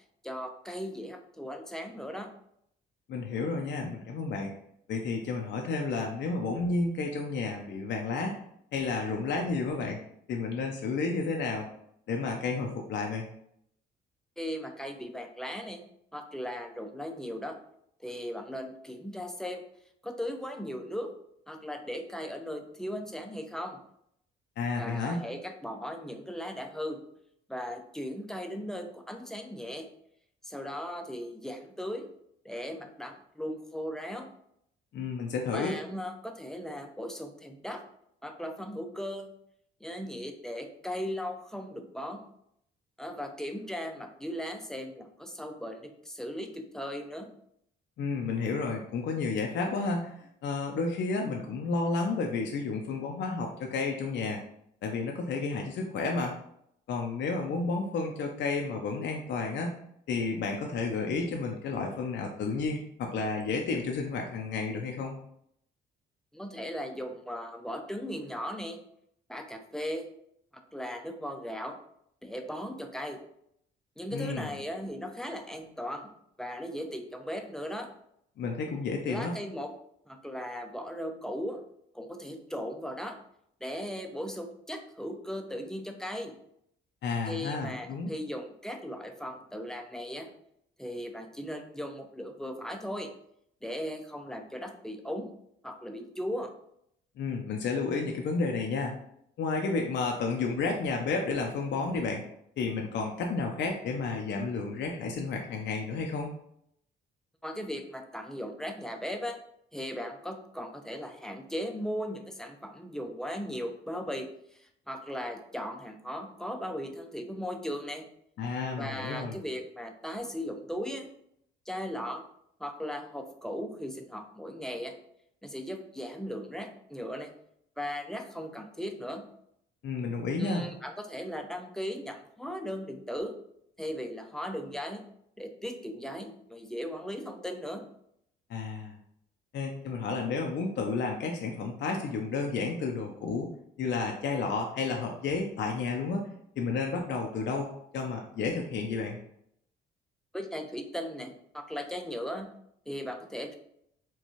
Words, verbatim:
cho cây dễ hấp thụ ánh sáng nữa đó. Mình hiểu rồi nha, mình cảm ơn bạn. Vậy thì cho mình hỏi thêm là nếu mà bỗng nhiên cây trong nhà bị vàng lá hay là rụng lá nhiều các bạn, thì mình nên xử lý như thế nào để mà cây hồi phục lại vậy? Khi mà cây bị vàng lá này hoặc là rụng lá nhiều đó, thì bạn nên kiểm tra xem có tưới quá nhiều nước hoặc là để cây ở nơi thiếu ánh sáng hay không. À, vậy Và hả? hãy cắt bỏ những cái lá đã hư và chuyển cây đến nơi có ánh sáng nhẹ. Sau đó thì giảm tưới để mặt đất luôn khô ráo. Ừm, mình sẽ thử. Bạn ờ, có thể là bổ sung thêm đất hoặc là phân hữu cơ nhớ nhẹ để cây lâu không được bón. Đó, và kiểm tra mặt dưới lá xem là có sâu bệnh để xử lý kịp thời nữa. Ừm, mình hiểu rồi, cũng có nhiều giải pháp quá ha. Ờ, đôi khi á, mình cũng lo lắng về việc sử dụng phân bón hóa học cho cây trong nhà, tại vì nó có thể gây hại cho sức khỏe mà. Còn nếu mà muốn bón phân cho cây mà vẫn an toàn á, thì bạn có thể gợi ý cho mình cái loại phân nào tự nhiên hoặc là dễ tìm trong sinh hoạt hàng ngày được hay không? Có thể là dùng ờ, vỏ trứng nghiền nhỏ nè, bã cà phê hoặc là nước vo gạo để bón cho cây. Những cái thứ này Ừm, á, thì nó khá là an toàn và nó dễ tìm trong bếp nữa đó. mình thấy cũng dễ tìm Lá á. cây mục hoặc là vỏ rau củ á, cũng có thể trộn vào đó để bổ sung chất hữu cơ tự nhiên cho cây. À Khi ha, mà đúng. khi dùng các loại phân tự làm này á, thì bạn chỉ nên dùng một lượng vừa phải thôi để không làm cho đất bị úng hoặc là bị chúa. Ừm, mình sẽ lưu ý những cái vấn đề này nha. Ngoài cái việc mà tận dụng rác nhà bếp để làm phân bón đi bạn, thì mình còn cách nào khác để mà giảm lượng rác thải sinh hoạt hàng ngày nữa hay không? Ngoài cái việc mà tận dụng rác nhà bếp á, thì bạn có còn có thể là hạn chế mua những cái sản phẩm dùng quá nhiều bao bì hoặc là chọn hàng hóa có bao bì thân thiện với môi trường này. À, mình hiểu Và rồi. cái việc mà tái sử dụng túi á, chai lọ hoặc là hộp cũ khi sinh hoạt mỗi ngày á, nó sẽ giúp giảm lượng rác nhựa này và rác không cần thiết nữa. Ừm, mình đồng ý nha. Ừm, bạn có thể là đăng ký nhận hóa đơn điện tử thay vì là hóa đơn giấy để tiết kiệm giấy và dễ quản lý thông tin nữa. À, ê, cho mình hỏi là nếu mà muốn tự làm các sản phẩm tái sử dụng đơn giản từ đồ cũ như là chai lọ hay là hộp giấy tại nhà luôn á, thì mình nên bắt đầu từ đâu cho mà dễ thực hiện vậy bạn? Với chai thủy tinh này hoặc là chai nhựa thì bạn có thể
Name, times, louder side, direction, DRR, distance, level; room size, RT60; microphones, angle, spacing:
voice 1, 0.2-2.3 14.4-15.8 16.1-17.6 18.0-19.6 20.0-21.1 21.5-23.8 24.7-27.0 27.5-29.9 30.4-32.1 32.4-34.3 35.5-37.8 38.2-39.3 39.8-42.2 43.0-47.3 66.3-68.8 69.3-70.1 70.7-71.8 72.2-73.2 74.0-76.1 76.4-77.9 79.1-79.7 80.1-81.6 81.9-83.2 83.6-86.4 87.3-90.3 90.8-93.1 93.6-95.3 95.6-96.5 107.4-109.4 109.7-118.0 118.8-121.1 121.7-122.2 122.6-124.9 125.4-127.3 127.8-129.2 130.4-133.3 133.8-135.1 135.4-137.8 150.3-152.5 152.9-153.5, equal, 5° left, 5 dB, 0.5 m, -37 dB
voice 2, 3.1-4.5 4.9-8.4 8.7-10.0 10.3-11.7 12.1-13.3 24.6-25.2 34.9-35.8 48.0-54.4 54.8-56.4 56.9-59.8 60.1-65.2 74.1-74.6 78.4-79.3 87.0-88.1 97.2-99.0 99.4-102.2 102.6-106.3 118.4-119.4 129.8-130.7 138.5-139.0 139.5-143.5 143.8-146.3 146.6-149.2, left 4 dB, 65° left, 2 dB, 0.5 m, -31 dB
4.3 x 2.3 x 3.0 m, 0.72 s
cardioid pair, 90°, 20 cm